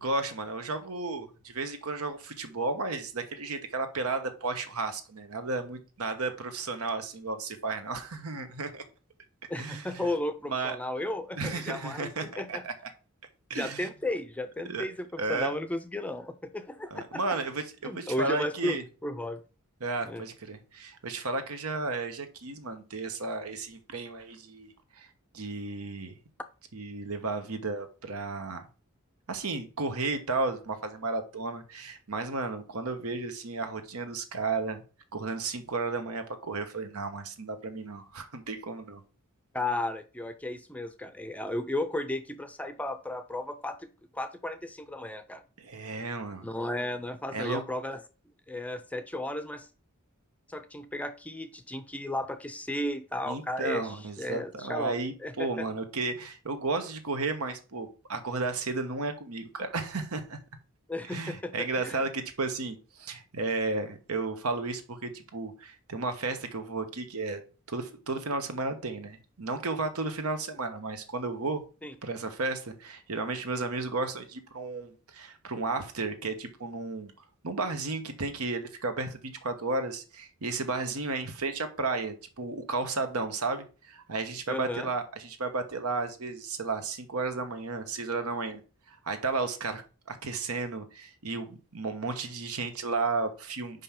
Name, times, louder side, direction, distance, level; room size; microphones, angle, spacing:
voice 1, 0.0-8.8 9.5-10.1 10.5-10.8 11.4-12.7 13.5-13.9 14.6-14.9 15.2-15.5 16.9-18.8 19.8-25.1 25.3-26.1 26.7-28.6 29.3-34.8 35.1-39.0 45.6-46.5 47.3-47.6 53.3-60.4 61.1-67.4 67.7-71.6 72.0-77.1 77.4-88.6 88.9-93.8, right 3 dB, 85° right, 1.2 m, -33 dB
voice 2, 9.5-12.6 13.5-17.2 17.8-19.4 20.0-20.2 39.5-43.9 44.1-45.4 46.4-48.0 48.5-49.7 50.5-55.7 60.9-62.0 71.8-71.9 84.5-84.9, left 1 dB, 5° left, 0.5 m, -34 dB
5.4 x 5.0 x 5.8 m
head